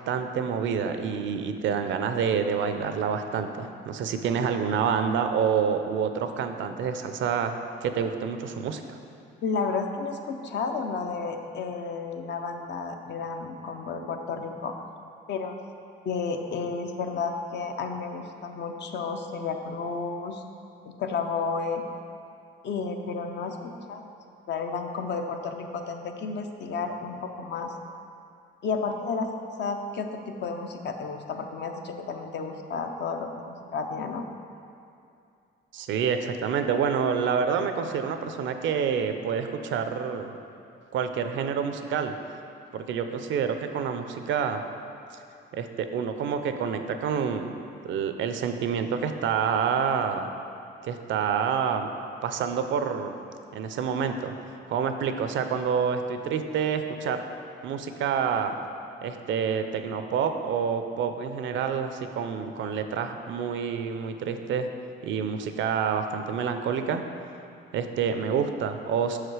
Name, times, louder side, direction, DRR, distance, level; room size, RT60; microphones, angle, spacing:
voice 1, 0.1-7.5 7.8-9.0 35.7-40.4 40.9-42.2 42.7-44.6 45.5-47.5 47.8-50.3 50.8-51.9 52.2-53.1 53.5-54.3 54.7-57.2 57.6-58.6 59.0-64.7 65.0-67.0 67.7-69.2, right 7 dB, 75° right, 7 dB, 0.5 m, -28 dB
voice 2, 9.4-14.7 15.3-15.6 16.0-20.4 20.9-21.8 22.6-24.2 24.5-27.7 28.6-34.3, left 4 dB, 60° left, 5 dB, 0.6 m, -32 dB
5.9 x 4.9 x 4.7 m, 2.6 s
cardioid pair, 90°, 20 cm